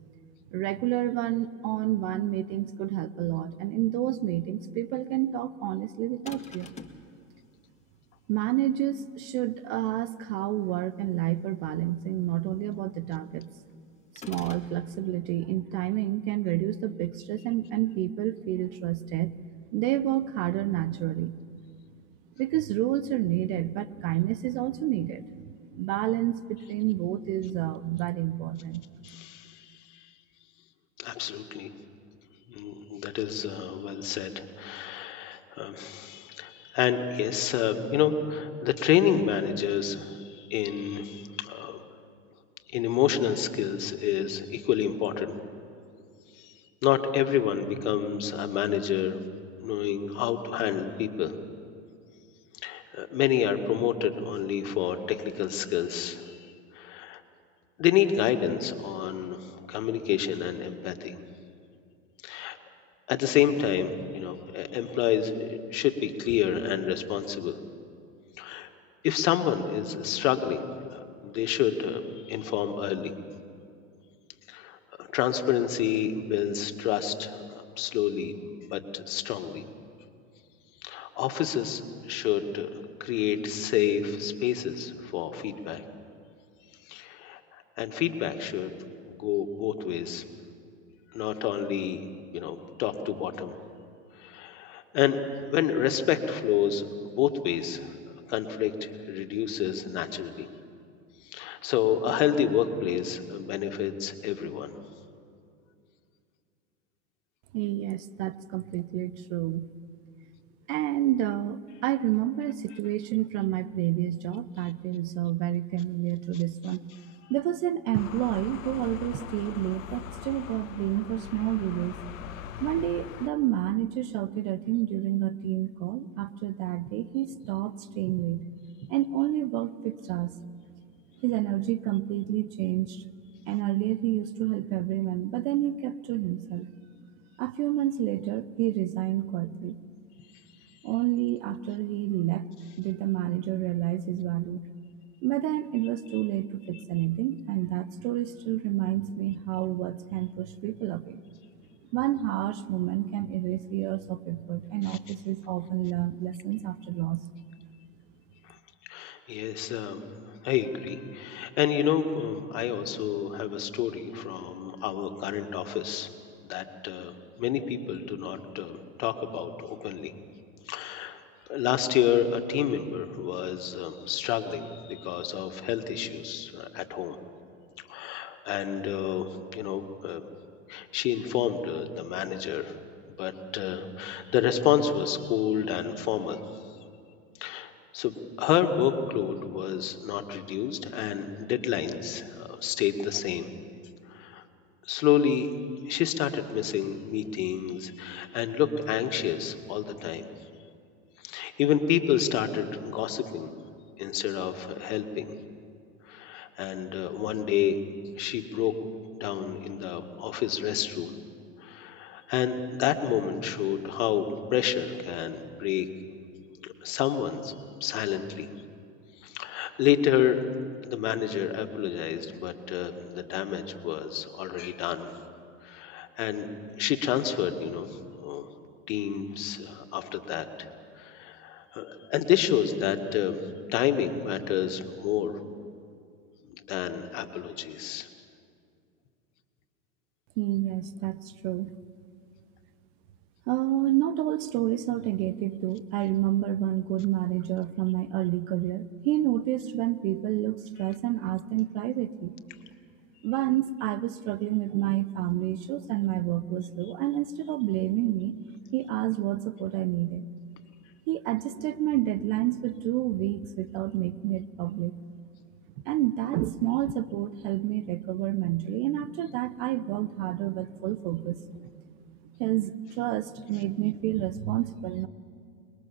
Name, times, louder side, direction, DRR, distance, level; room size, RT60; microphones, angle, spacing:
voice 1, 0.5-6.7 8.3-13.5 14.3-19.4 19.7-21.3 22.4-25.2 25.8-28.8 107.5-109.7 110.7-116.8 117.3-122.0 122.6-128.4 128.9-130.3 131.2-133.0 133.5-136.7 137.4-139.8 140.8-142.5 142.8-144.7 145.2-151.2 151.9-157.2 240.4-241.7 243.5-252.3 253.2-258.3 258.7-260.3 261.1-264.9 265.8-271.7 272.2-275.1, right 14 dB, 55° right, 17 dB, 1.0 m, -29 dB
sound 1, 6.3-7.1 14.2-14.7, left 5 dB, 15° left, 1.8 m, -44 dB
voice 2, 29.0-30.1 31.0-31.7 32.5-41.8 42.7-45.3 46.3-46.5 46.8-49.2 49.6-51.4 52.5-56.4 56.7-57.2 57.8-61.2 62.2-62.6 63.1-67.6 68.4-68.7 69.0-73.1 74.5-79.7 80.8-82.7 83.0-85.8 86.8-88.7 89.1-90.2 91.1-92.1 92.3-93.5 94.1-95.2 95.5-98.0 98.3-100.5 101.2-104.8 154.9-155.0 158.9-160.0 160.4-166.1 166.4-170.1 170.7-171.2 171.5-177.2 177.9-180.3 180.7-182.8 183.2-186.4 187.4-193.5 194.1-194.4 194.9-195.5 195.9-200.3 201.2-203.5 204.0-205.3 206.0-207.8 208.2-208.7 209.2-211.1 211.6-215.9 216.6-218.5 219.2-220.4 220.8-225.1 225.6-226.5 226.7-228.5 228.9-230.7 231.0-235.4 236.4-238.1, left 10 dB, 65° left, 7 dB, 2.1 m, -29 dB
sound 2, 117.9-123.3, left 10 dB, 80° left, 1.0 m, -41 dB
28.5 x 21.0 x 7.3 m, 2.3 s
hypercardioid pair, 100°, 39 cm